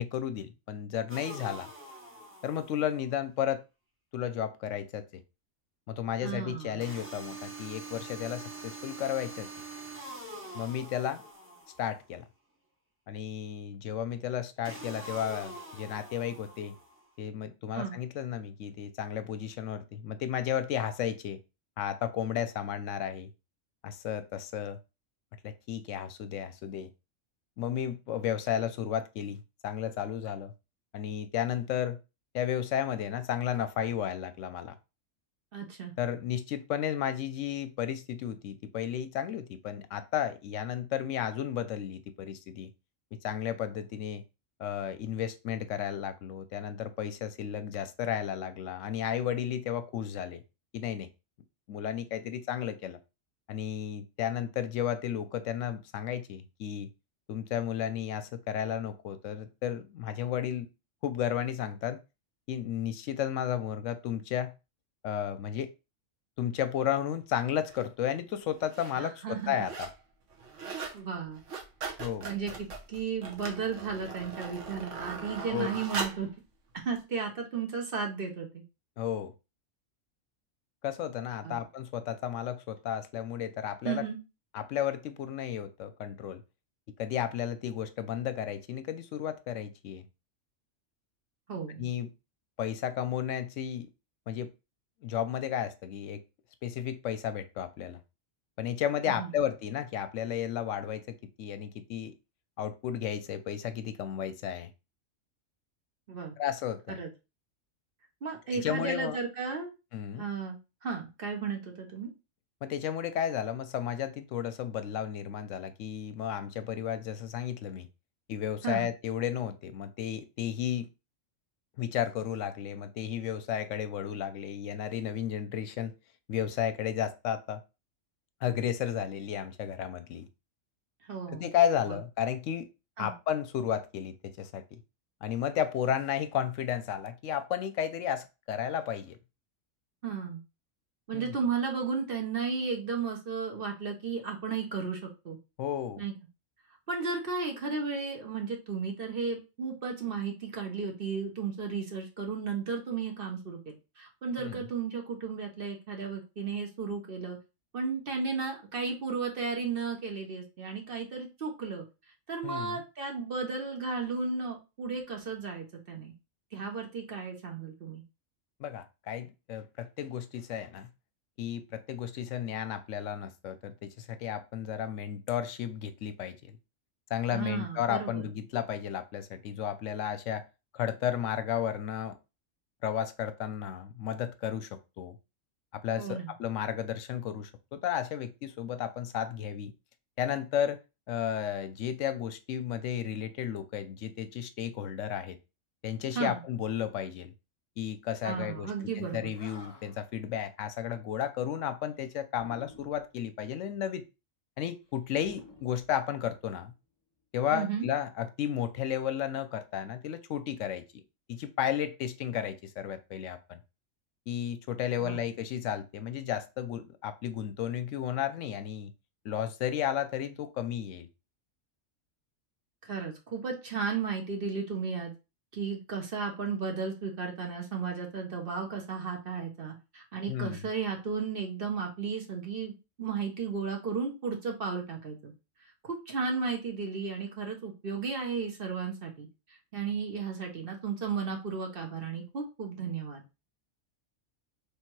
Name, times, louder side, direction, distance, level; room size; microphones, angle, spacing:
voice 1, 0.0-1.7 2.4-3.6 4.1-5.0 5.9-9.5 10.5-11.2 11.8-12.2 13.1-16.7 17.2-21.4 21.8-23.3 23.8-24.8 25.4-26.9 27.6-29.4 29.6-30.5 30.9-32.0 32.3-34.7 36.0-42.7 43.2-44.2 44.6-50.4 50.7-51.1 51.7-53.0 53.5-56.9 57.3-60.7 61.0-62.0 62.5-64.5 65.0-65.7 66.4-69.9 72.0-72.3 75.5-75.7 79.0-79.3 80.8-84.0 84.5-86.4 87.0-90.1 91.8-92.1 92.6-93.9 94.3-94.5 95.0-96.2 96.6-98.0 98.6-102.1 102.6-104.7 106.4-107.0 108.5-109.2 109.9-110.3 112.6-117.9 118.3-120.9 121.8-125.9 126.3-127.6 128.4-130.3 131.3-132.7 133.0-134.8 135.2-139.2 141.1-141.4 145.6-146.0 154.4-154.6 162.4-162.8 168.6-170.9 171.4-176.6 177.1-180.4 180.7-182.1 182.8-185.2 185.7-189.7 190.2-190.8 191.1-195.4 195.8-197.3 197.8-198.7 199.0-204.1 204.6-206.7 207.3-211.0 211.3-213.6 214.3-218.9 219.2-221.1 230.3-230.7, left 10 dB, 80° left, 0.9 m, -33 dB
sound 1, 1.1-3.1 6.8-12.1 14.6-17.0, right 2 dB, 10° right, 0.7 m, -45 dB
voice 2, 6.2-6.8 17.7-17.9 35.5-35.9 69.0-69.7 70.9-71.4 72.2-76.3 76.7-78.6 81.4-81.6 83.8-84.2 91.5-91.9 99.1-99.3 106.1-106.3 106.9-107.1 108.2-109.7 110.1-112.1 118.6-118.9 131.1-131.5 131.9-132.0 133.0-133.1 140.0-140.4 141.1-145.4 146.0-146.1 146.9-157.4 157.7-161.8 162.3-166.1 166.5-168.0 177.3-178.3 186.0-186.3 196.1-196.4 198.2-199.3 207.5-207.9 215.0-215.2 222.8-225.1 225.5-235.3 235.8-239.3 239.7-243.2, right 5 dB, 50° right, 1.1 m, -34 dB
sound 2, 67.7-67.8 68.5-68.9 69.3-70.0 70.3-71.0 71.3-76.3 77.0-77.1, right 4 dB, 75° right, 1.3 m, -39 dB
Animal, 199.0-199.1 199.3-200.2 202.3-203.2 205.2-206.5, left 3 dB, 30° left, 0.5 m, -53 dB
3.3 x 2.8 x 4.5 m
omnidirectional pair, 1.3 m